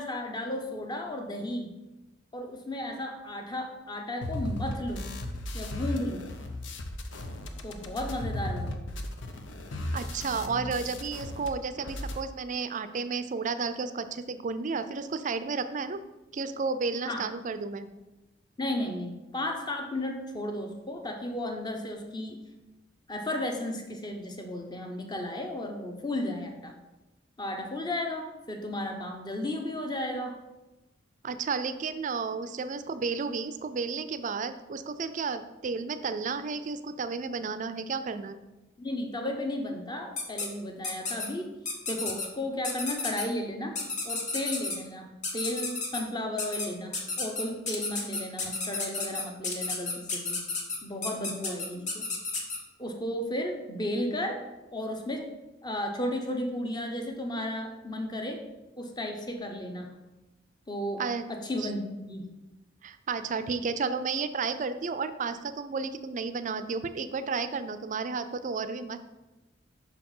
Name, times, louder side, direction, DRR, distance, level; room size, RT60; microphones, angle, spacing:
voice 1, 0.0-1.7 2.3-5.1 5.5-6.2 7.6-8.9 17.0-17.2 18.6-22.4 23.1-26.7 27.4-30.4 38.8-41.5 41.9-43.8 44.0-50.4 50.8-52.1 52.8-54.4 54.7-55.3 55.6-58.4 58.8-59.9 60.7-61.0 61.3-62.3, left 1 dB, 25° left, 3 dB, 0.9 m, -34 dB
sound 1, 4.2-11.5 11.7-12.2, left 1 dB, 75° left, 0.7 m, -36 dB
voice 2, 9.9-16.0 16.3-17.9 31.2-38.4 61.0-61.2 61.6-61.7 62.8-69.0, right 4 dB, 45° right, 11 dB, 0.4 m, -32 dB
sound 2, 40.2-40.5 40.8-41.3 41.7-42.3 42.6-43.2 43.8-44.8 45.2-46.0 46.4-46.7 46.9-52.6, left 3 dB, 40° left, 1.2 m, -32 dB
5.8 x 4.6 x 5.4 m, 1.0 s
head